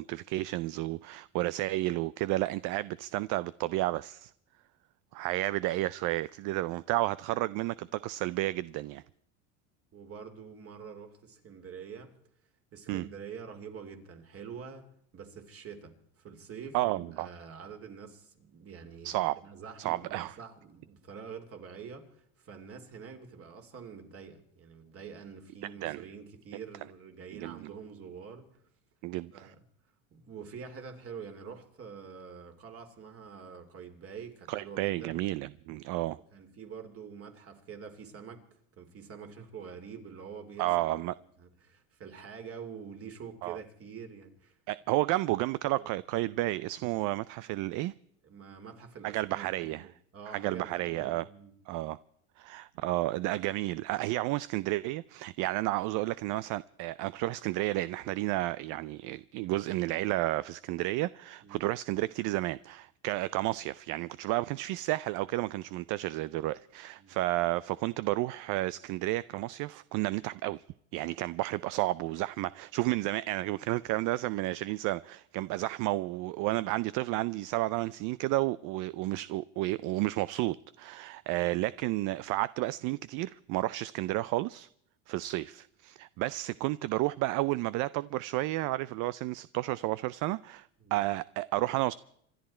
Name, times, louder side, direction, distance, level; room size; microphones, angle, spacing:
voice 1, 0.0-4.3 5.1-9.0 12.9-13.1 16.7-17.3 19.0-19.4 19.8-20.3 25.8-26.0 27.3-27.6 29.0-29.5 34.5-36.2 40.6-41.1 43.4-43.6 44.7-47.9 49.0-49.9 50.3-51.2 51.7-52.0 52.4-70.6 70.9-84.7 85.1-91.9, right 18 dB, 55° right, 0.5 m, -31 dB
voice 2, 9.9-12.2 12.7-28.5 29.3-29.5 30.1-35.2 36.1-38.4 38.8-40.9 41.4-44.6 45.7-45.9 48.2-51.5 61.4-61.6 67.0-67.2 90.8-91.1, right 6 dB, 35° right, 3.2 m, -46 dB
26.5 x 11.5 x 4.3 m
supercardioid pair, 125°, 38 cm